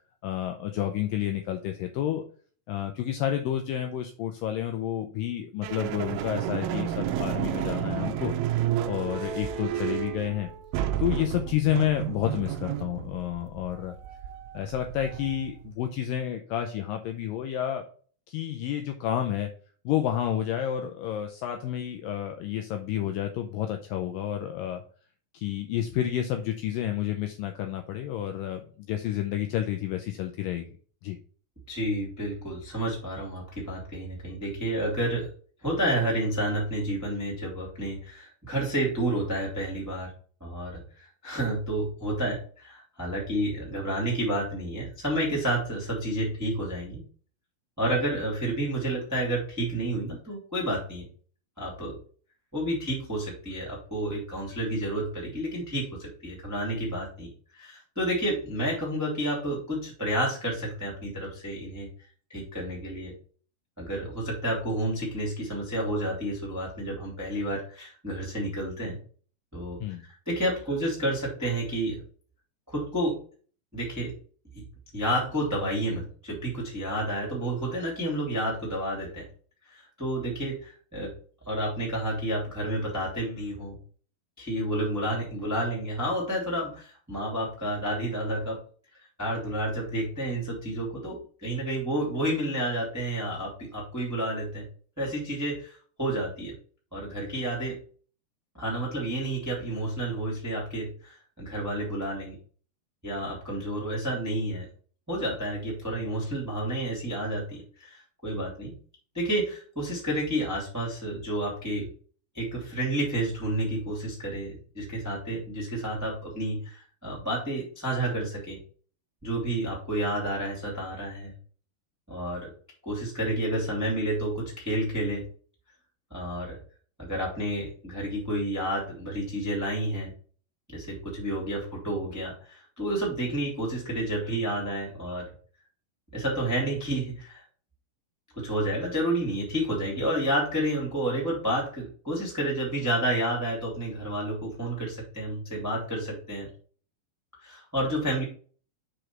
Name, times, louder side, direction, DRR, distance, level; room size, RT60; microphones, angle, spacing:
voice 1, 0.2-2.2 2.7-8.3 8.8-10.5 11.0-14.0 14.5-17.8 18.3-19.5 19.9-24.8 25.3-30.6 31.0-31.2 69.8-70.0, left 11 dB, 90° left, 5 dB, 2.0 m, -30 dB
sound 1, 5.6-15.7, right 11 dB, 85° right, 2.4 m, -31 dB
voice 2, 31.7-35.3 35.6-40.1 40.4-47.0 47.8-51.0 51.6-52.0 52.5-61.9 62.3-63.1 63.8-69.0 69.5-72.0 72.7-73.2 73.7-74.1 74.9-79.3 79.7-81.1 81.5-83.8 84.4-88.6 89.2-94.6 95.0-96.5 96.9-97.8 98.5-102.3 103.0-104.6 105.1-108.7 109.1-111.9 112.3-118.6 119.2-121.3 122.1-122.5 122.8-125.2 126.1-126.6 127.0-130.1 130.7-135.3 136.1-137.4 138.4-146.5 147.4-148.2, right 1 dB, 5° right, -5 dB, 1.7 m, -30 dB
6.1 x 5.0 x 4.4 m, 0.43 s
omnidirectional pair, 4.6 m